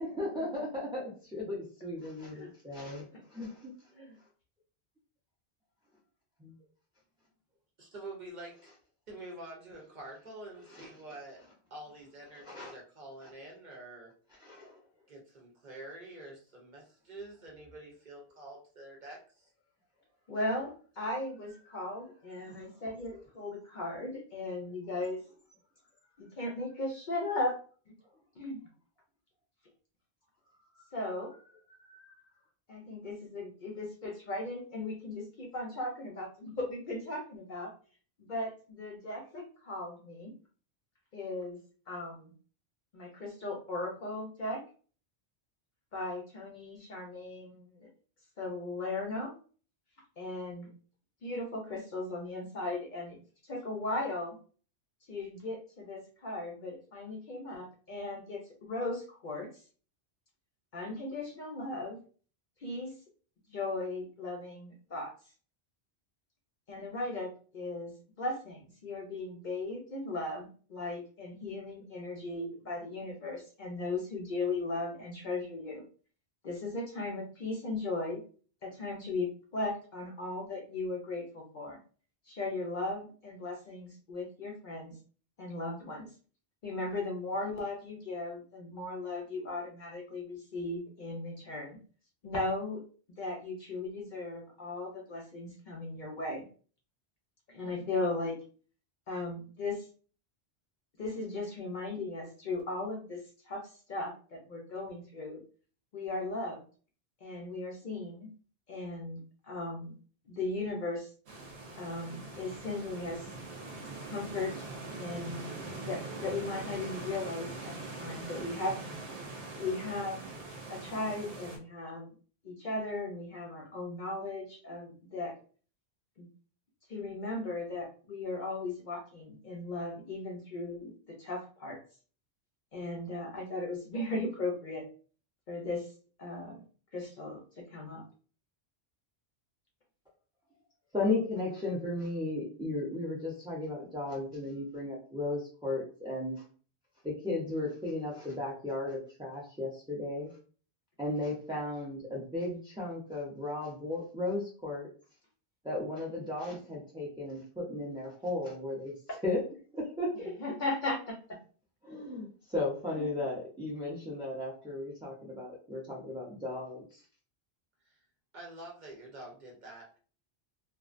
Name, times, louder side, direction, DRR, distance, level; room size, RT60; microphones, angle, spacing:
voice 1, 0.1-1.0 1.3-3.0 3.3-3.7 6.4-6.5 10.7-10.9 12.5-12.7 14.4-14.8 22.5-22.6 31.7-32.1 140.9-146.4 147.0-150.3 151.0-154.9 155.6-158.9 159.2-159.4 159.7-160.1 161.8-167.0, left 2 dB, 5° right, -4 dB, 0.4 m, -35 dB
voice 2, 7.8-8.6 9.1-11.4 11.7-14.1 15.1-19.5 167.8-168.0 168.3-170.0, right 2 dB, 50° right, -1 dB, 0.7 m, -47 dB
voice 3, 20.3-25.2 26.2-27.5 28.4-28.6 30.9-31.3 32.7-37.7 38.2-40.3 41.1-41.6 41.9-42.3 42.9-44.6 45.9-47.9 48.4-49.3 50.2-50.7 51.2-53.2 53.5-54.4 55.1-59.5 60.7-62.0 62.6-62.9 63.5-65.1 66.7-67.9 68.2-75.8 76.4-78.2 78.6-81.8 82.3-84.9 85.4-86.1 86.6-91.8 92.2-92.8 93.2-96.5 97.5-98.4 99.1-99.8 101.0-103.6 103.9-105.4 105.9-106.6 107.2-108.3 108.7-109.2 109.5-110.0 110.3-111.1 111.8-113.3 114.1-114.6 115.0-115.4 115.9-118.8 119.6-120.3 120.7-122.1 122.4-125.3 126.2-126.3 126.9-131.8 132.7-134.8 135.5-135.9 136.2-136.6 136.9-137.4 137.7-138.0 159.1-159.2 160.4-161.2 162.9-163.1, left 2 dB, 55° left, 0 dB, 0.6 m, -37 dB
sound 1, 111.3-121.6, right 2 dB, 85° right, 1.0 m, -42 dB
2.4 x 2.1 x 2.4 m, 0.40 s
omnidirectional pair, 1.1 m